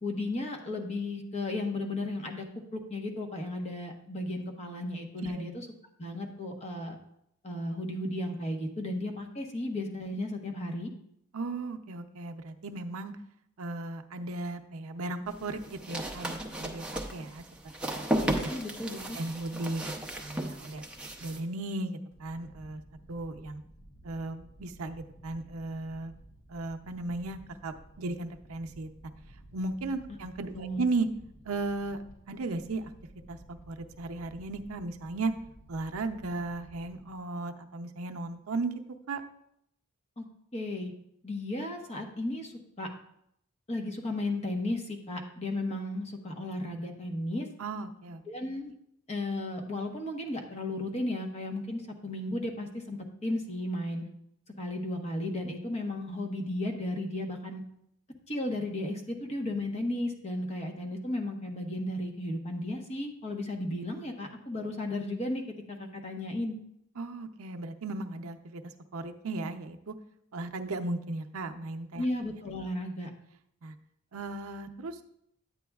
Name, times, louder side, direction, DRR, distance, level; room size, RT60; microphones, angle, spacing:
voice 1, 0.0-2.5 2.7-5.7 6.0-7.0 7.4-10.9 17.2-17.3 18.2-19.2 30.5-30.8 40.2-40.3 40.5-40.9 41.2-42.9 43.7-47.5 48.3-48.7 49.1-54.0 54.6-57.6 58.3-65.4 65.7-66.6 72.0-73.1, left 1 dB, 30° left, 2 dB, 1.0 m, -34 dB
voice 2, 11.3-13.1 13.6-17.4 17.9-18.0 18.4-18.5 19.1-19.9 20.2-20.8 21.2-22.8 23.1-23.6 24.0-26.1 26.5-28.9 29.5-31.1 31.4-32.0 32.3-32.8 33.3-35.3 35.7-38.8 39.1-39.2 47.6-48.2 67.0-69.9 70.3-72.0 73.6-73.7 74.1-75.0, right 3 dB, 85° right, 7 dB, 0.6 m, -36 dB
sound 1, 15.3-21.4, right 1 dB, 5° right, 0.6 m, -35 dB
sound 2, 22.1-37.2, right 1 dB, 70° left, 1.9 m, -54 dB
9.8 x 8.4 x 2.3 m, 0.75 s
head